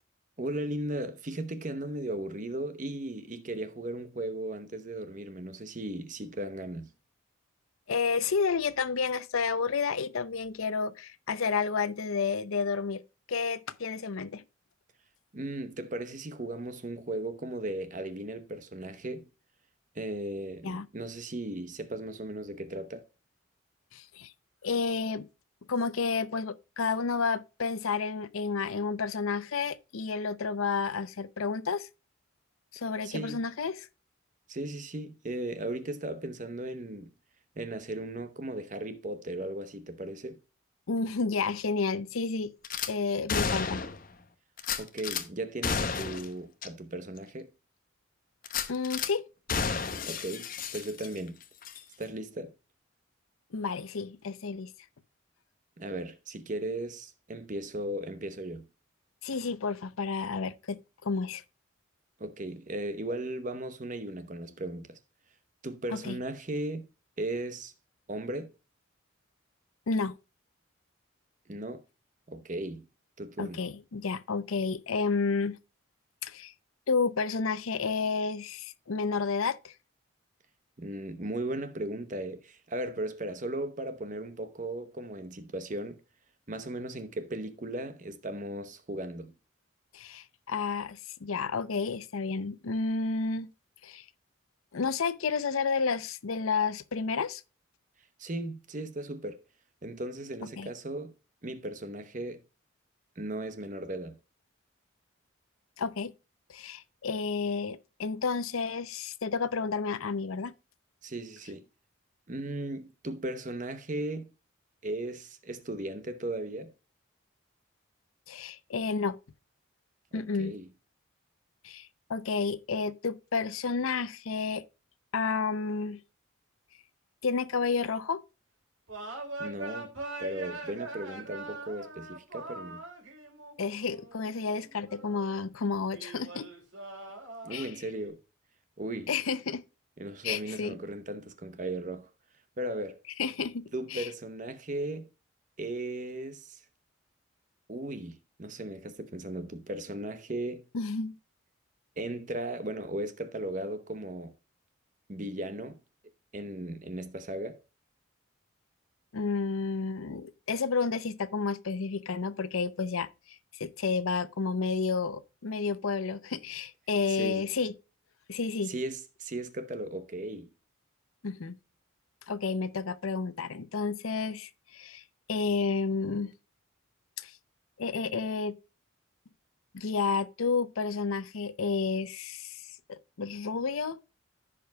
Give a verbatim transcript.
Hola Linda, fíjate que ando medio aburrido y, y quería jugar un juego antes de dormirme, no sé si, si te dan ganas. Eh, sí, Del, yo también estoy aburrida y también quiero hacer algo antes de, de dormir. ¿Qué tienes en mente? Mm, ¿te parece si jugamos un juego como de adivina el personaje? Eh, Ya. no sé si sepas más o menos de qué trata. Eh, Como que pues cada uno va a pensar en, en, en un personaje y el otro va a hacer preguntas sobre qué Sí, personaje es. sí, sí, sí. Eh, ahorita estaba pensando en, en hacer uno como de Harry Potter o algo así, ¿te parece? Ya, genial. Sí, sí, eh, me encanta. Ok, ¿ya tienes a tu, a tu personaje? Mm, sí, Ok, pues yo también. ¿Estás lista? vale, sí, estoy lista. A ver, si quieres, empiezo, empiezo yo. Sí, sí, porfa, para a ver qué, cómo es. Ok, eh, igual vamos una y una con las preguntas. ¿Tu Ok, personaje es hombre? no, No. Ok, tu ok, turno. ya, ok. Em, ¿Tu personaje es menor de edad? Mm, muy buena pregunta, eh. A ver, pero espera, solo para poner un poco como en situación, más o menos en qué película estamos jugando. Ah, s- ya, ok, está bien. Mm, no sé, ¿quieres hacer de las de las primeras? Sí, sí, está súper. Entonces, en ese Ok, caso, mi personaje no es menor de edad. ok. Eh, entonces, te toca preguntarme a, a mí, ¿verdad? Sí, sí, sí. Mm, ¿tu personaje es estudiante todavía? Eh, no. Mm, Ok. mm. Ok, eh, ¿tu personaje am, tiene cabello rojo? No, pero buena pregunta, un poco específica, pero no. Eh, con eso ya descarté como, a- como a ocho. Uh, en serio. Uy, no sé, a mí no se me Sí. ocurren tantos con cabello rojo. Pero a ver, ¿tu personaje es... Uy, no sé, me dejaste pensando, ¿tu personaje entra, bueno, o es catalogado como villano en, en esta saga? Mm, esa pregunta sí está como específica, ¿no? Porque ahí pues ya se, se va como medio, medio pueblo. Eh, Sí, Sí, sí, sí sí. es, sí es catalogado, ok. Ujú. Ok, me toca preguntar. Entonces, em, eh, eh, eh, ya tu personaje es rubio.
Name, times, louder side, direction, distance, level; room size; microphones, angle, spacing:
voice 1, 0.4-6.9 15.3-19.3 19.9-23.1 33.0-33.4 34.5-37.1 37.6-40.4 44.8-47.5 50.0-51.4 52.0-52.5 55.8-58.7 62.2-65.0 65.6-66.9 67.2-67.7 68.1-68.5 71.5-71.8 72.3-72.9 73.2-73.6 80.8-86.0 86.5-89.3 98.2-99.4 99.8-101.1 101.4-102.4 103.2-104.2 111.0-111.6 112.3-114.3 114.8-116.7 120.1-120.7 129.4-129.9 130.2-132.8 137.4-138.2 138.8-139.1 140.0-142.1 142.6-143.0 143.7-145.1 145.6-146.6 147.7-150.7 152.0-154.3 155.1-155.8 156.3-157.6 167.1-167.5 168.6-170.5, right 1 dB, 35° right, 0.8 m, -36 dB
voice 2, 7.9-13.0 13.3-14.4 20.6-20.9 23.9-24.3 24.6-25.3 25.7-31.9 32.7-33.7 40.9-42.5 42.9-43.8 48.7-49.2 53.5-54.7 59.2-61.4 65.9-66.2 69.9-70.1 73.4-75.6 76.2-76.5 76.9-79.7 89.9-93.5 93.8-94.0 94.7-97.4 100.6-100.7 105.8-106.1 106.5-110.5 118.3-119.2 120.1-120.5 121.6-124.6 125.1-126.0 127.2-128.2 133.6-136.5 137.5-137.7 139.1-139.6 140.2-140.8 143.2-144.1 150.7-151.2 159.1-163.1 163.6-167.7 168.3-168.7 171.2-171.6 172.3-175.0 175.3-176.3 177.2-177.3 177.8-178.6 179.7-182.6 182.9-184.0, left 5 dB, 80° left, 0.6 m, -31 dB
Gunshot gunfire / Glass, 42.6-42.9 43.3-44.1 44.6-45.2 45.6-46.3 46.6-46.7 47.2-47.3 48.4-49.1 49.5-51.3 51.6-51.8, left 5 dB, 40° left, 0.7 m, -32 dB
sound 1, 128.9-135.5 135.9-138.1, right 2 dB, 80° right, 3.4 m, -42 dB
14.5 x 5.1 x 2.2 m
head